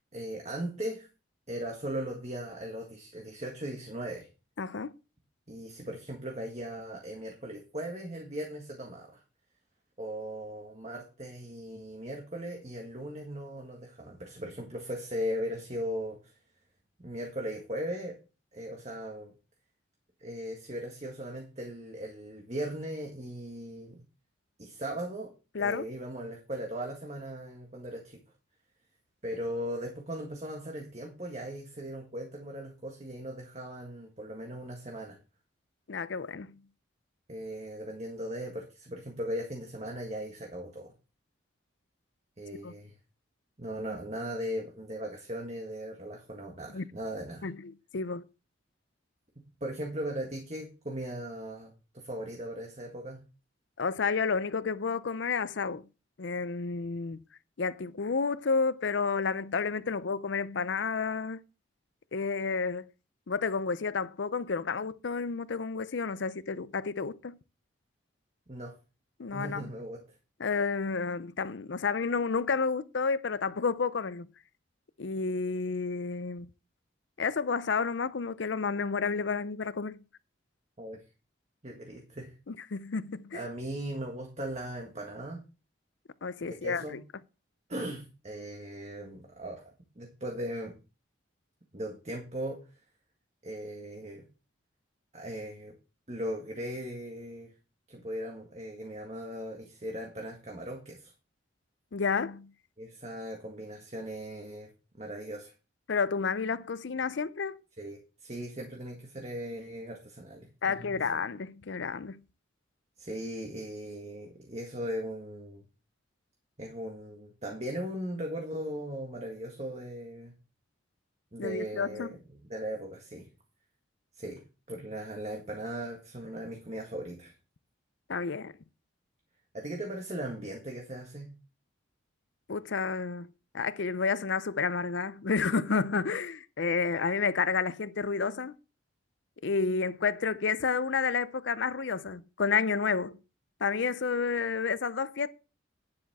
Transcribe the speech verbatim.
Eh, antes era solo los días, eh, los dieci- dieciocho y diecinueve. Ajá. Y si por ejemplo caía eh, miércoles y jueves, el viernes se tomaba. O martes y miércoles y el lunes no nos dejaban. Pero si por ejemplo fuese, hubiera sido miércoles y jueves, eh, o sea, eh, si hubiera sido solamente el, el viernes y, y sábado, eh, Claro. íbamos a la escuela toda la semana cuando era chico. Pero después cuando empezó a avanzar el tiempo, ya ahí se dieron cuenta cómo eran las cosas y ahí nos dejaban por lo menos una semana. Ah, qué bueno. Eh, dependiendo de, porque si por ejemplo caía fin de semana, ya ahí se acabó todo. Sí, po. Eh, no, no, nada de, de vacaciones, de relajo, no, nada, nada de nada. Sí, po. Por ejemplo, para ti, ¿qué comida tu favorita para esa época? O sea, yo lo único que puedo comer es asado. Em, y anticucho, pero lamentablemente no puedo comer empanadas. Eh, mote con huesillo tampoco, aunque nunca me gustó el mote con huesillo. No sé si te- a ti te gusta. No, No, no no. me gusta. Eh, tam- o sea, a mí no- nunca me gustó, y- pero tampoco puedo comerlo. Y eso, pues asado nomás, como que es lo más memorable para mí para comer. Ay, qué triste. A mí me gustan las empanadas Ay, sí, de sí, era queso. rico. Eh, ah, después de, de un tiempo eh, eh, logré que pudiera, eh, que mi mamá hiciera empanadas camarón queso. ¿Ya? Esa combinación es maravillosa. ¿Pero tu mami las cocina siempre? Sí, sí, siempre tienen que ser eh, artesanales. Ah, qué Ujú, sí. grande, qué grande. Sí, y, y eso es un, es un, también es un recuerdo maravilloso de, De dieciocho. de, de la época, sí. Sí, porque las las empanadas son una de mis comidas favoritas. Está bien. ¿A ti qué te parece el ambiente que se hace? Pucha, ah, que voy a sonar súper amargada, pero eh, a mí me carga la gente ruidosa y encuentro que esa es una de las épocas más ruidosas, con Año Nuevo. Para mí eso, eh, esas dos fiestas.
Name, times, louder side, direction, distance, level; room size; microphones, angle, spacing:
voice 1, 0.1-1.1 1.5-4.3 5.5-9.2 10.0-16.3 17.0-18.2 18.5-19.3 20.2-24.0 24.6-25.3 25.6-28.2 29.2-35.2 37.3-40.9 42.4-42.9 43.6-47.5 49.6-53.2 68.5-68.7 69.3-70.0 80.8-81.0 81.6-82.3 83.3-85.4 86.4-87.0 87.7-90.7 91.7-92.6 93.4-94.2 95.1-95.7 96.1-97.5 97.9-101.1 102.8-104.7 105.0-105.5 107.8-111.2 113.0-115.7 116.6-120.3 121.3-123.3 124.1-124.4 124.7-127.3 129.5-131.3, equal, 35° right, 1.7 m, -38 dB
voice 2, 4.6-4.9 25.5-25.8 35.9-36.6 42.6-42.7 46.7-46.8 47.4-48.2 53.8-55.9 56.2-57.2 57.6-61.4 62.1-62.9 63.3-67.4 69.2-69.7 70.4-74.3 75.0-76.5 77.2-80.0 82.5-83.4 86.2-87.0 101.9-102.5 105.9-107.6 110.6-112.2 121.4-122.1 128.1-128.5 132.5-133.3 133.5-138.5 139.4-143.2 143.6-145.3, left 5 dB, 65° left, 0.6 m, -30 dB
9.9 x 8.6 x 3.6 m
head